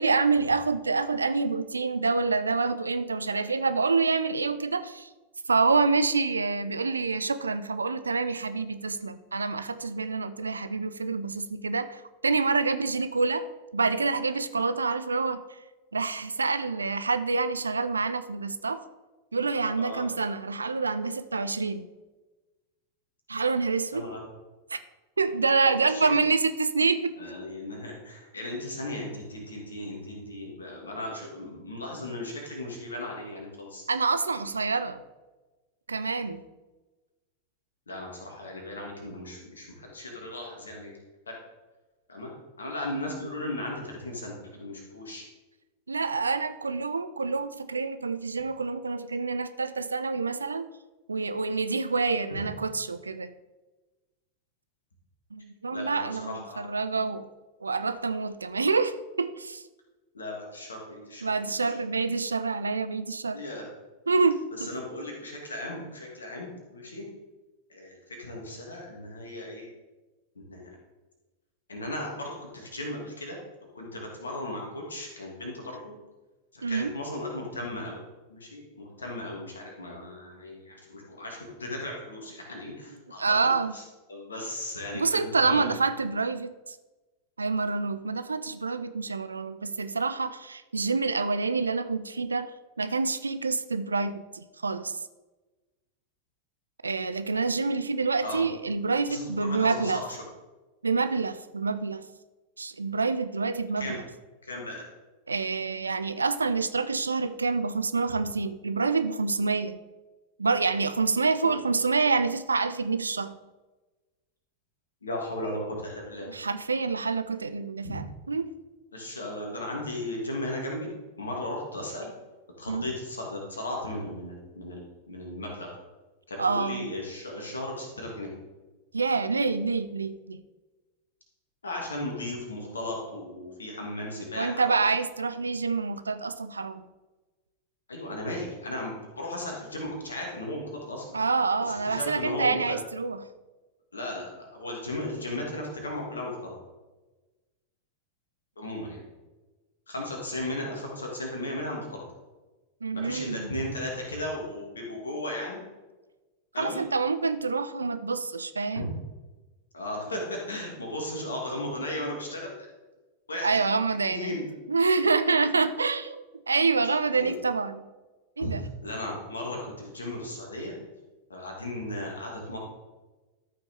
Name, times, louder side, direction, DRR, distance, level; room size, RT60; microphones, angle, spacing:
voice 1, 0.0-5.1 5.5-13.5 13.7-15.4 15.9-18.8 19.3-21.9 23.3-24.1 24.7-24.8 25.2-27.1 33.9-35.0 35.9-36.4 45.9-50.7 51.1-53.3 55.3-57.3 57.6-59.6 61.2-63.4 64.1-64.7 76.6-76.9 83.2-83.7 84.9-86.8 87.4-92.5 92.8-95.0 96.8-100.0 100.8-102.1 102.6-104.0 105.3-109.8 110.4-113.4 116.3-118.5 122.7-122.9 126.4-126.9 128.9-130.4 134.3-136.8 141.1-143.2 152.8-153.5 156.6-158.9 163.4-164.4 164.7-167.8 168.4-168.6, right 4 dB, 75° right, 12 dB, 0.4 m, -27 dB
voice 2, 25.6-26.1 27.2-33.8 37.9-40.9 41.3-41.4 42.1-42.3 42.6-45.2 52.3-52.4 55.7-56.6 60.1-61.2 61.6-61.7 63.3-63.6 64.5-67.0 67.7-69.7 70.4-70.8 71.7-73.4 73.7-75.9 76.5-78.0 78.3-83.2 83.7-83.8 84.1-85.8 98.2-98.4 99.1-100.2 103.8-104.0 104.4-104.8 111.4-111.5 115.0-116.3 117.8-118.0 118.9-120.9 121.2-122.1 122.6-125.7 126.3-128.3 131.6-134.8 137.9-141.1 141.6-142.8 143.9-146.5 148.6-149.0 149.9-152.0 152.9-155.6 156.5-156.8 158.7-158.9 159.7-162.7 163.3-163.6 164.1-164.4 167.1-167.4 168.4-168.5 168.8-170.7 171.3-172.6, left 1 dB, 75° left, -1 dB, 2.3 m, -36 dB
13.0 x 6.0 x 3.6 m, 1.2 s
figure-of-eight pair, 90°, 0 cm